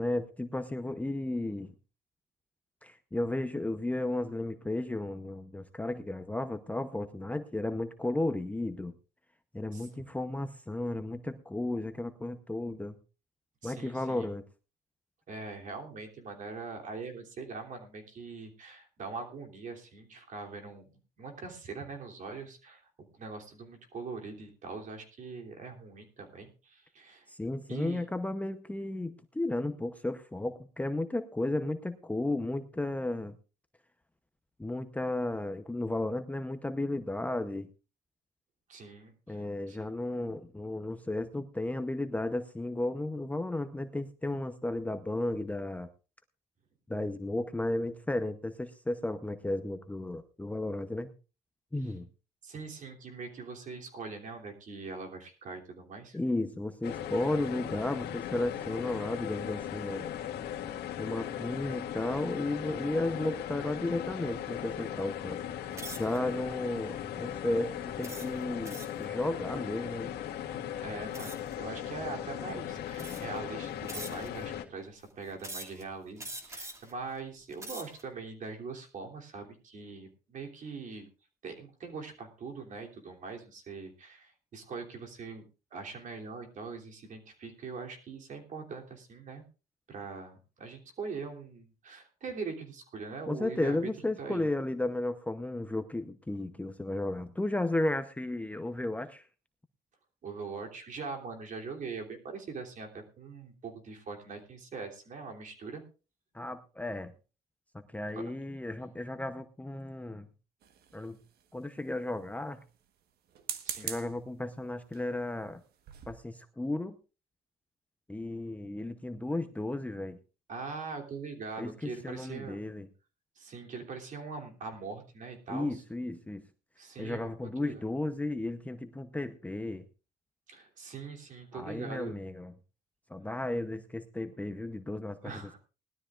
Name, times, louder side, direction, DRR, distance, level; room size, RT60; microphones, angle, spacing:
voice 1, 0.0-1.7 2.8-8.9 9.5-13.0 13.6-14.4 27.3-33.3 34.6-37.7 39.3-45.9 46.9-51.1 51.7-52.1 56.1-60.1 61.0-70.1 93.3-99.3 106.3-107.1 107.9-110.3 110.9-111.2 111.5-112.6 113.8-115.6 116.1-117.0 118.1-120.2 121.6-122.9 125.5-126.4 127.0-129.8 131.5-132.5 133.1-135.6, left 2 dB, 10° left, 8 dB, 0.8 m, -34 dB
voice 2, 9.7-10.2 13.6-14.3 15.3-20.9 21.2-27.3 27.7-28.0 38.7-39.4 39.7-39.8 51.8-51.9 52.4-56.2 70.8-81.1 81.4-89.4 89.9-93.9 94.2-94.5 100.2-105.8 108.1-108.2 113.6-113.9 120.5-122.6 123.4-125.8 126.8-127.8 130.5-132.1 135.2-135.6, right 4 dB, 50° right, 2 dB, 3.1 m, -42 dB
sound 1, 56.8-74.6, left 10 dB, 75° left, 1.7 m, -38 dB
sound 2, 65.7-66.2 66.8-67.1 68.0-69.0 71.1-71.5 72.4-72.5 72.9-73.4 73.9-74.5 75.4-75.8 76.2-76.9 77.4-78.0, right 1 dB, 15° right, 2.5 m, -43 dB
sound 3, 110.6-111.4 113.3-114.2 114.9-115.1 115.6-115.7 115.9-116.2, right 9 dB, 70° right, 1.4 m, -40 dB
20.0 x 12.5 x 2.5 m, 0.32 s
cardioid pair, 110°, 17 cm